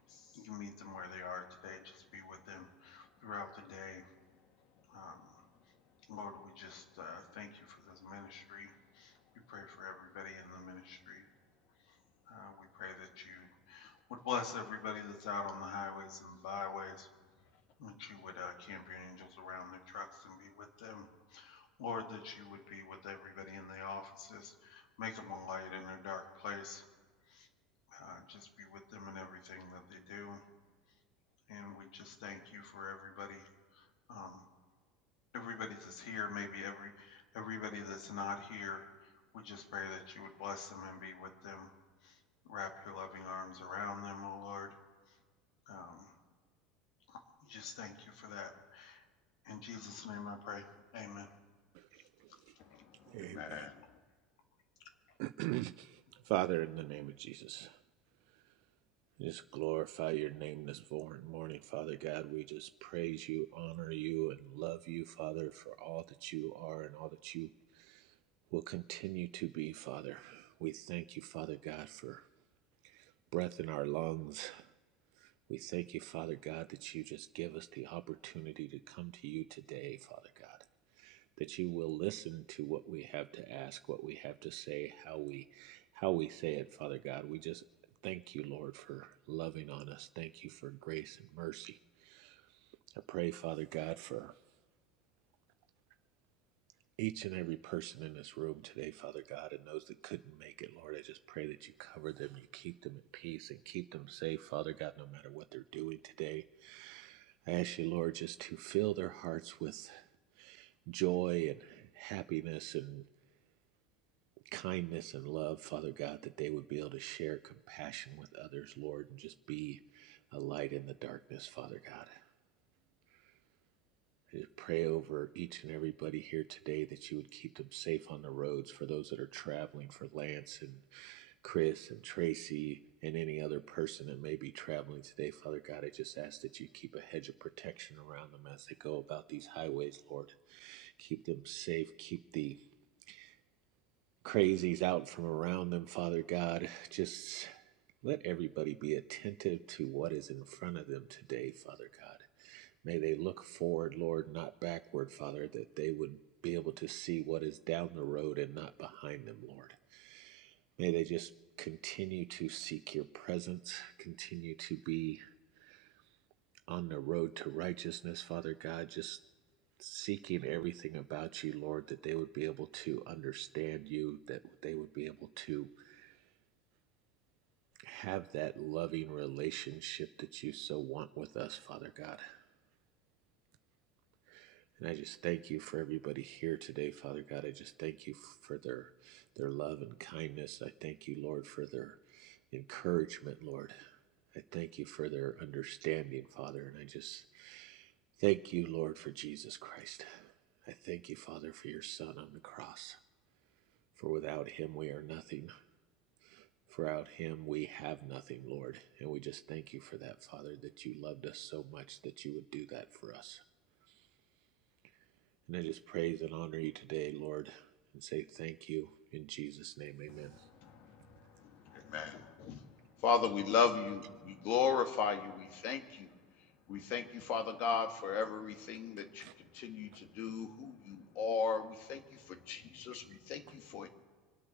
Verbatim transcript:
You can meet them where they are today, just be with them throughout the day. Um, Lord, we just uh, thank you for this ministry. We pray for everybody in the ministry. Uh, we pray that you would bless everybody that's out on the highways and the byways, that you would uh, camp your angels around their trucks and be with them. Lord, that you would be with everybody in the offices, make them a light in their dark place. Uh, just be with them in everything that they do. And we just thank you for everybody. Um, everybody that's here, maybe every everybody that's not here, we just pray that you would bless them and be with them. Wrap your loving arms around them, oh Lord. Um, just thank you for that. In Jesus' name I pray. Amen. Amen. Father, in the name of Jesus, just glorify your name this morning, Father God. We just praise you, honor you, and love you, Father, for all that you are and all that you will continue to be, Father. We thank you, Father God, for breath in our lungs. We thank you, Father God, that you just give us the opportunity to come to you today, Father God, that you will listen to what we have to ask, what we have to say, how we, how we say it, Father God. We just thank you, Lord, for loving on us. Thank you for grace and mercy. I pray, Father God, for each and every person in this room today, Father God, and those that couldn't make it, Lord. I just pray that you cover them, you keep them at peace, and keep them safe, Father God, no matter what they're doing today. I ask you, Lord, just to fill their hearts with joy and happiness and kindness and love, Father God, that they would be able to share compassion with others, Lord, and just be a light in the darkness, Father God. I just pray over each and everybody here today that you would keep them safe on the roads, for those that are traveling, for Lance and Chris and Tracy and any other person that may be traveling today, Father God. I just ask that you keep a hedge of protection around them as they go about these highways, Lord. Keep them safe, keep the crazies out from around them, Father God. Just let everybody be attentive to what is in front of them today, Father God. May they look forward, Lord, not backward, Father, that they would be able to see what is down the road and not behind them, Lord. May they just continue to seek your presence, continue to be on the road to righteousness, Father God, just seeking everything about you, Lord, that they would be able to understand you, that they would be able to have that loving relationship that you so want with us, Father God. And I just thank you for everybody here today, Father God. I just thank you for their their love and kindness. I thank you, Lord, for their encouragement, Lord. I thank you for their understanding, Father. And I just thank you, Lord, for Jesus Christ. I thank you, Father, for your Son on the cross. For without him we are nothing. For without him we have nothing, Lord. And we just thank you for that, Father, that you loved us so much that you would do that for us. And I just praise and honor you today, Lord, and say thank you in Jesus' name, amen. Amen. Father, we love you. We glorify you. We thank you. We thank you, Father God, for everything that you continue to do, who you are. We thank you for Jesus. We thank you for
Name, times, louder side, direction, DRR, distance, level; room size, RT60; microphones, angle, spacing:
voice 1, 0.1-4.0 4.9-5.2 6.1-8.7 9.0-9.1 9.5-11.2 12.3-17.1 17.8-21.1 21.3-26.8 27.4-27.5 27.9-30.4 31.5-33.4 34.1-34.4 35.3-38.8 39.3-41.7 42.5-44.7 45.7-46.1 47.1-47.2 47.5-49.0 49.5-50.6 50.9-51.3, left 5 dB, 70° left, 4 dB, 2.2 m, -45 dB
voice 2, 51.7-52.5 53.1-53.7 55.2-57.8 59.2-68.1 68.5-72.3 72.8-74.7 75.2-80.6 81.0-87.6 88.0-92.4 92.9-94.4 97.0-110.1 110.4-113.1 114.5-122.2 123.1-123.2 124.3-142.7 143.1-143.4 144.2-147.6 148.0-156.2 156.4-161.3 161.6-165.3 165.6-165.9 166.7-169.2 169.8-176.2 177.8-182.4 184.3-194.0 194.3-197.9 198.2-200.3 200.6-203.0 204.0-205.6 206.2-213.4 213.9-214.1 215.5-220.5 229.2-229.3 233.1-233.2, right 20 dB, 60° right, 13 dB, 0.4 m, -40 dB
voice 3, 53.2-53.8 220.2-220.3 220.6-220.9 221.6-222.6 223.0-226.1 226.7-233.9, left 6 dB, 55° left, 7 dB, 1.6 m, -35 dB
24.5 x 8.5 x 6.7 m, 1.5 s
hypercardioid pair, 75°, 4 cm